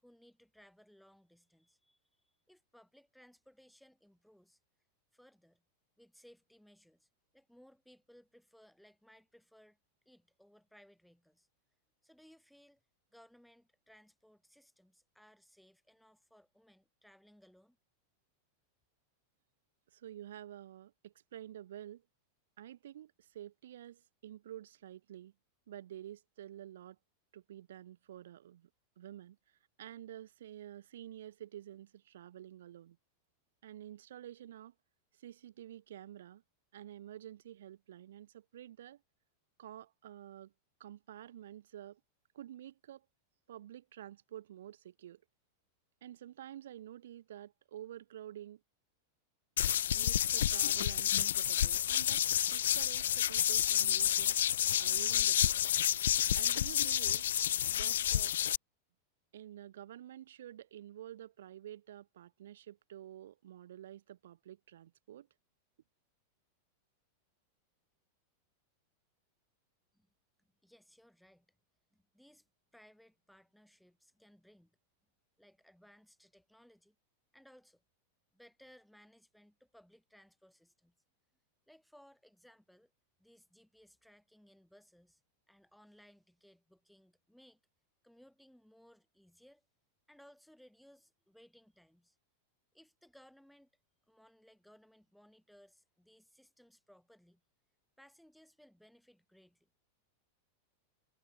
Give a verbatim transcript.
who need to travel long distance. If public transportation improves further with safety measures, like more people prefer like might prefer it over private vehicles. So do you feel government transport systems are safe enough for women traveling alone? So you have uh, explained uh, well. I think safety has improved slightly, but there is still a lot to be done for uh, w- women and uh, say, uh, senior citizens traveling alone. And installation of C C T V camera, an emergency helpline, and separate the co- uh, compartments uh, could make a public transport more secure. And sometimes I notice that overcrowding makes the travel uncomfortable and that discourages the people from using, uh, using the bus. And do you believe that uh, in the government should involve the private uh, partnership to modelize the public transport? Yes, you're right. These private partnerships can bring like advanced technology and also better management to public transport systems. Like for example, these G P S tracking in buses and online ticket booking make commuting more easier and also reduce waiting times. If the government mon- like government monitors these systems properly, passengers will benefit greatly.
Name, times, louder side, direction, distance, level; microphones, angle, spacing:
voice 1, 0.0-2.0 2.2-4.6 5.1-5.6 6.0-9.8 10.0-11.5 12.0-12.8 13.1-17.8 69.9-70.1 70.4-71.6 71.9-74.8 75.4-77.0 77.3-77.8 78.3-80.9 81.7-82.9 83.2-85.2 85.5-87.6 88.0-89.6 90.1-92.2 92.7-93.7 94.1-97.4 98.0-99.7, equal, ahead, 6.7 m, -63 dB
voice 2, 19.9-22.0 22.6-25.3 25.7-27.0 27.3-28.7 29.0-29.4 29.8-33.0 33.6-34.7 35.1-36.4 36.7-39.0 39.6-40.5 40.8-42.0 42.3-43.1 43.5-45.2 46.0-48.6 49.9-55.7 56.3-57.3 57.7-58.3 59.3-65.3, right 11 dB, 60° right, 3.6 m, -50 dB
sound 1, 49.6-58.6, left 11 dB, 60° left, 0.5 m, -30 dB
figure-of-eight pair, 90°, 0 cm